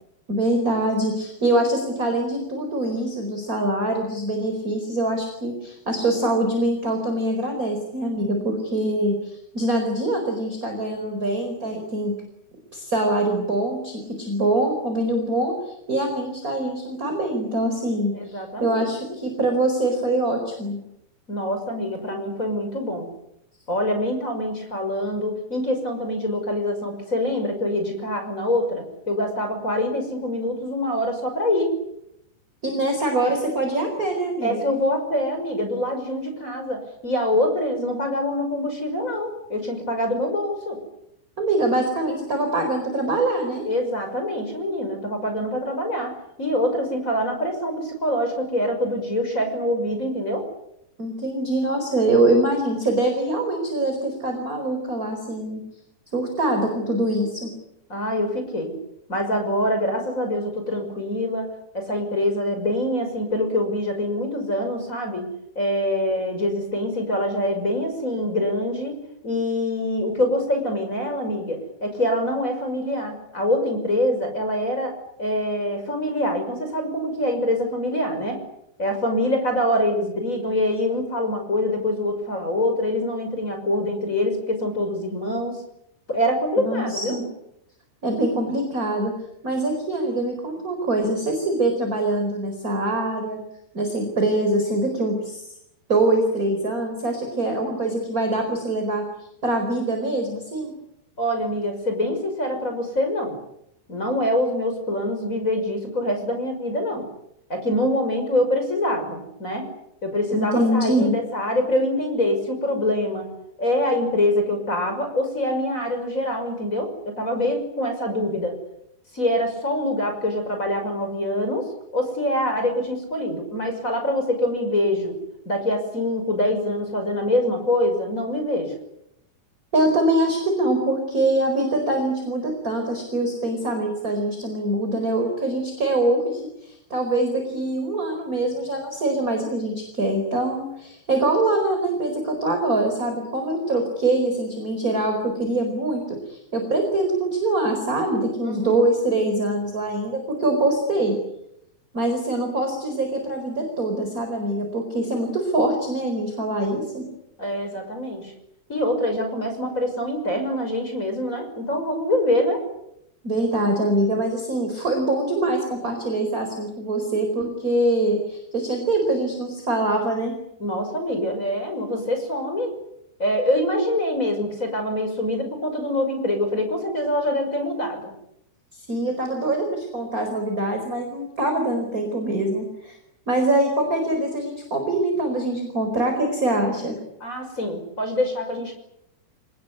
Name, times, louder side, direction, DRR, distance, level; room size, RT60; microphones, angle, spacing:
voice 1, 0.3-12.1 12.7-20.8 32.6-34.7 41.4-43.6 51.0-55.6 56.1-57.5 86.6-87.3 88.0-89.1 89.4-93.4 93.7-95.4 95.9-99.1 99.4-100.7 110.3-111.1 129.7-151.2 151.9-157.0 163.2-170.3 178.9-183.0 183.3-187.0, right 2 dB, 20° right, 3 dB, 4.7 m, -24 dB
voice 2, 18.3-18.9 21.3-23.1 23.7-31.8 34.4-40.8 43.6-50.4 57.9-58.7 59.1-65.3 65.5-68.9 69.2-74.9 75.2-78.4 78.8-85.6 86.1-87.2 101.2-103.4 103.9-107.1 107.5-109.7 110.0-113.3 113.6-118.6 119.1-125.2 125.4-128.7 148.4-148.8 157.4-158.3 158.7-162.6 170.6-172.7 173.2-178.1 187.2-188.7, left 1 dB, 15° left, 5 dB, 6.1 m, -25 dB
26.5 x 20.0 x 9.8 m, 0.79 s
omnidirectional pair, 5.0 m